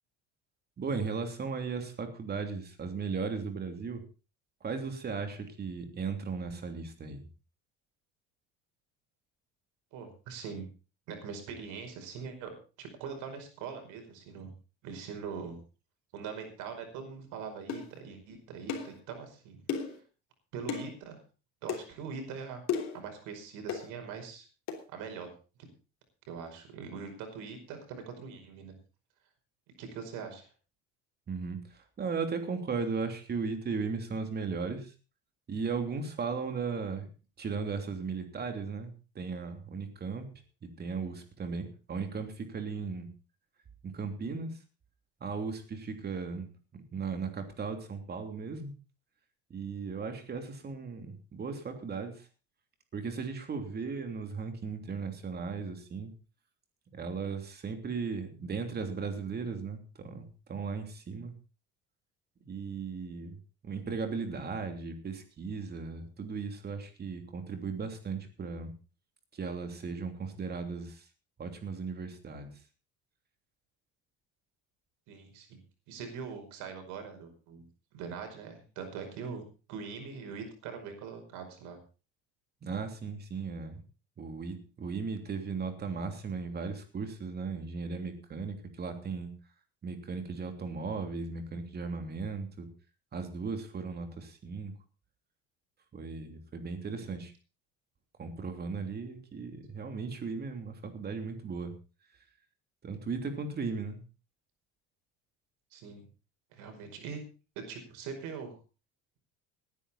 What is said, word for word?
Bom, em relação aí às faculdades, as melhores do Brasil, quais você acha que entram nessa lista aí? Pô, assim, né, com uma experiência, assim, eu, tipo, quando eu tava na escola mesmo, assim, no, no ensino fundamental, né, todo mundo falava ITA, ITA, ITA, então, assim, pelo ITA, eu acho que o ITA é a, a mais conhecida, assim, é a mais, a melhor, que, que eu acho. E, o- tanto o ITA também quanto o IME, né? E o que que você acha? Uhum. Não, eu até concordo. Eu acho que o ITA e o IME são as melhores. E alguns falam da, tirando essas militares, né? Tem a Unicamp e tem a U S P também. A Unicamp fica ali em, em Campinas, a U S P fica na, na capital de São Paulo mesmo. E eu acho que essas são boas faculdades, porque se a gente for ver nos rankings internacionais, assim, elas sempre, dentre as brasileiras, né, estão lá em cima. E a empregabilidade, pesquisa, tudo isso eu acho que contribui bastante para que elas sejam consideradas ótimas universidades. Sim, sim. E você viu o que saiu agora do, do ENAD, né? Tanto é que o, que o IME e o ITA ficaram bem colocados lá. Ah, sim, sim. É. O, I, o IME teve nota máxima em vários cursos, né? Engenharia mecânica, que lá tem mecânica de automóveis, mecânica de armamento. As duas foram nota cinco. Foi, foi bem interessante. Comprovando ali que realmente o IME é uma faculdade muito boa. Tanto o ITA quanto o IME, né? Sim, realmente. E, eu, tipo, sempre eu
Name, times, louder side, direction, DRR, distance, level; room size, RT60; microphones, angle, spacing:
voice 1, 0.8-4.0 4.6-7.2 31.3-34.9 35.5-37.1 37.4-40.3 40.6-43.1 43.8-44.6 45.2-48.7 49.5-52.3 52.9-56.1 56.9-61.4 62.4-68.7 69.3-71.1 71.4-72.5 82.6-83.8 84.2-89.3 89.8-92.7 93.1-94.7 95.9-97.3 98.2-101.7 102.8-104.0, right 5 dB, 30° right, 6 dB, 3.1 m, -36 dB
voice 2, 9.9-10.7 11.1-14.5 14.8-15.6 16.1-19.6 19.9-20.0 20.5-21.2 21.6-22.6 22.9-24.5 24.9-25.3 26.3-28.7 29.8-30.5 75.1-75.6 75.9-77.6 77.9-81.8 96.9-97.2 105.7-106.0 106.5-107.2 107.6-108.6, right 6 dB, 75° right, 5 dB, 5.2 m, -42 dB
sound 1, 17.7-17.9 18.7-18.9 19.7-20.0 20.7-20.9 21.7-21.8 22.7-23.0 23.7-23.9 24.7-24.8, left 7 dB, 60° left, 3.3 m, -34 dB
19.0 x 10.5 x 4.3 m, 0.34 s
cardioid pair, 125°, 30 cm